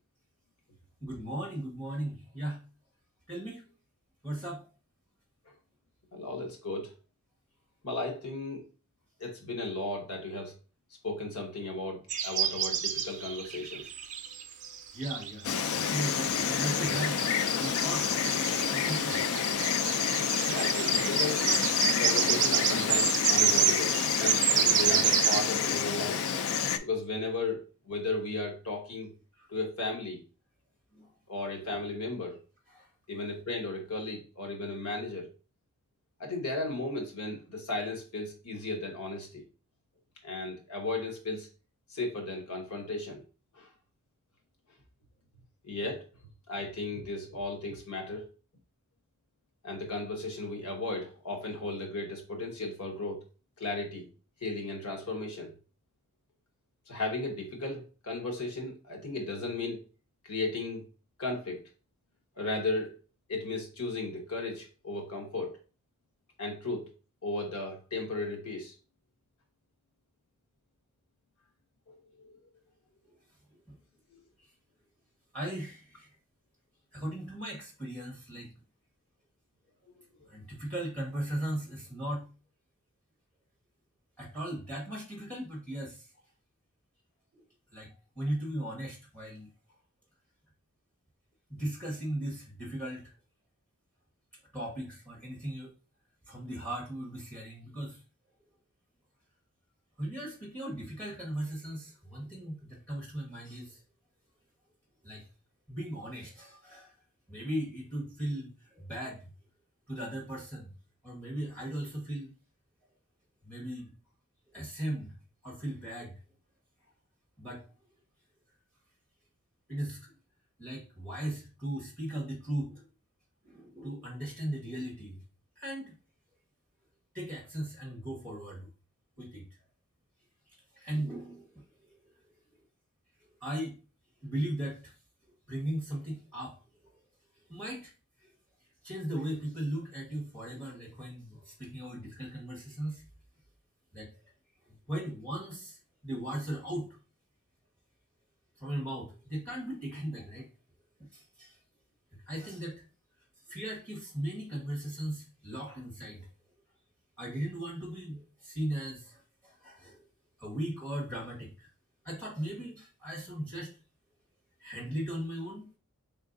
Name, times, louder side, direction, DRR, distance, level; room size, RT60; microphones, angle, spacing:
voice 1, 1.0-2.6 3.3-3.6 4.2-4.7 14.9-17.2 17.6-19.2 29.4-29.5 30.9-31.1 32.7-32.9 73.7-73.8 75.3-76.1 76.9-78.5 80.3-82.3 84.2-86.1 87.3-87.4 87.7-89.5 91.5-93.1 94.5-95.7 96.3-98.0 100.0-103.8 105.0-105.2 105.7-106.9 107.3-109.3 109.9-110.7 111.0-112.3 113.4-113.9 114.5-115.2 115.4-116.2 117.4-117.6 119.7-120.1 120.6-122.8 123.4-125.2 125.6-125.9 127.1-128.7 129.2-129.5 130.7-131.6 133.4-133.8 134.2-134.9 135.5-136.6 137.5-137.9 138.8-143.0 143.9-144.1 144.7-145.8 146.0-147.0 148.6-150.5 151.1-151.6 152.3-152.8 153.5-156.3 157.2-160.0 160.4-161.7 162.0-163.7 164.6-165.7, right 1 dB, 5° left, -3 dB, 1.3 m, -37 dB
voice 2, 6.1-6.9 7.8-8.6 9.2-10.5 11.0-13.9 20.5-21.4 22.0-26.2 26.8-27.6 27.8-29.1 29.5-30.2 31.3-32.4 33.1-35.3 36.2-39.4 40.2-41.5 41.9-43.2 43.5-43.7 45.6-46.0 46.5-48.3 49.6-53.2 53.6-54.1 54.4-55.5 56.9-59.8 60.2-60.8 61.2-61.6 62.4-62.9 63.3-65.6 66.4-66.9 67.2-68.7 71.9-72.3 79.9-80.1, left 2 dB, 90° left, 1 dB, 1.3 m, -35 dB
sound 1, 12.1-15.4 15.8-15.9 16.7-25.5, right 8 dB, 35° right, 0.4 m, -28 dB
Insect, 15.4-26.8, left 7 dB, 70° left, 0.4 m, -29 dB
4.6 x 3.5 x 2.6 m, 0.34 s
head